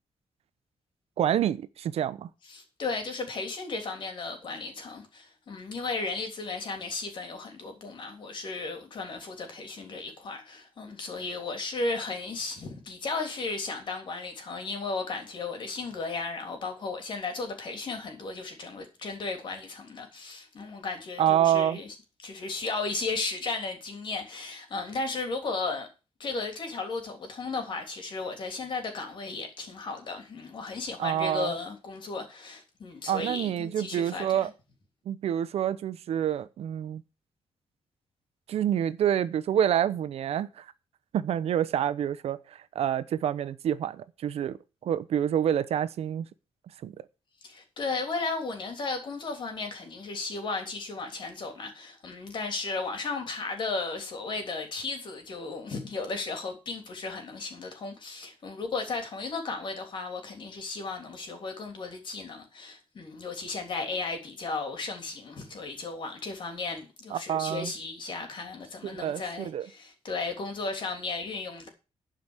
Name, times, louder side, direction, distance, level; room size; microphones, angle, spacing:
voice 1, 1.2-2.3 21.2-21.8 31.0-31.5 33.1-34.5 35.1-37.0 38.5-40.6 41.1-42.4 42.7-44.6 44.8-46.2 46.8-46.9 67.1-67.7 68.8-69.7, right 10 dB, 80° right, 0.9 m, -27 dB
voice 2, 2.5-21.9 22.2-25.9 26.2-34.5 47.4-71.7, left 3 dB, 50° left, 3.4 m, -35 dB
12.0 x 5.2 x 8.1 m
wide cardioid pair, 155°, 10 cm